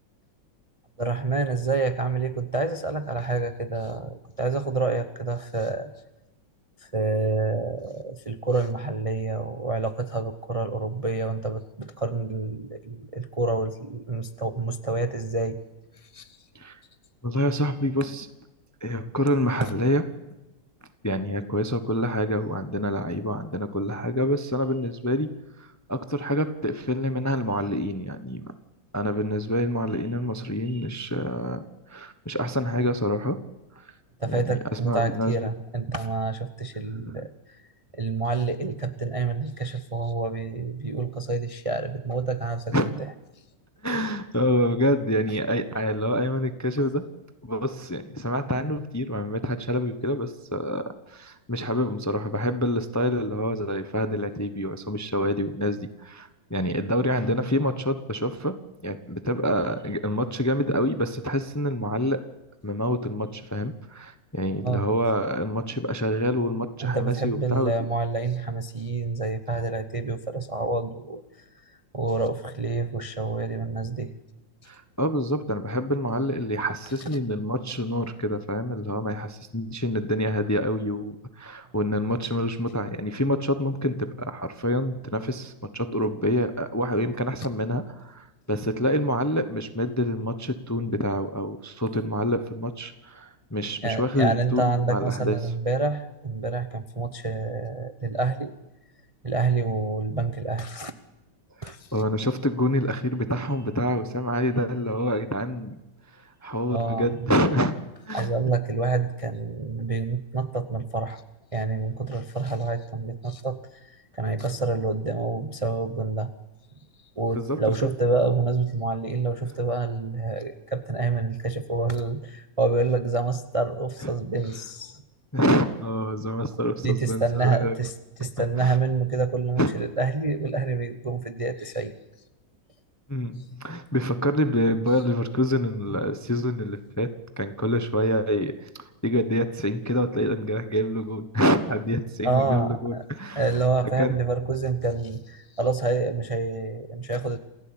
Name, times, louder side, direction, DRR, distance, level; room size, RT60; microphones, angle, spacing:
voice 1, 1.0-5.9 6.8-15.6 16.0-16.4 19.6-19.7 34.2-37.6 37.9-43.0 64.6-64.9 66.8-71.2 71.9-74.1 93.8-98.5 99.2-100.9 101.6-101.9 106.7-107.1 108.1-111.2 111.5-116.3 117.2-125.0 126.8-127.9 128.2-131.9 142.2-143.0 143.4-147.4, right 3 dB, 30° right, 9 dB, 0.6 m, -27 dB
voice 2, 17.2-18.3 18.8-20.0 21.0-28.5 28.9-33.4 33.8-33.9 34.3-35.3 36.9-37.2 42.7-42.9 43.8-47.1 47.4-62.2 62.6-67.7 74.6-95.5 101.6-105.8 106.1-107.8 108.1-108.3 117.3-117.6 124.0-124.1 125.3-127.7 128.6-128.8 129.6-129.7 133.1-138.7 139.0-143.6 143.8-144.2, equal, 15° left, 10 dB, 0.6 m, -27 dB
28.0 x 16.0 x 8.8 m, 1.0 s
omnidirectional pair, 2.0 m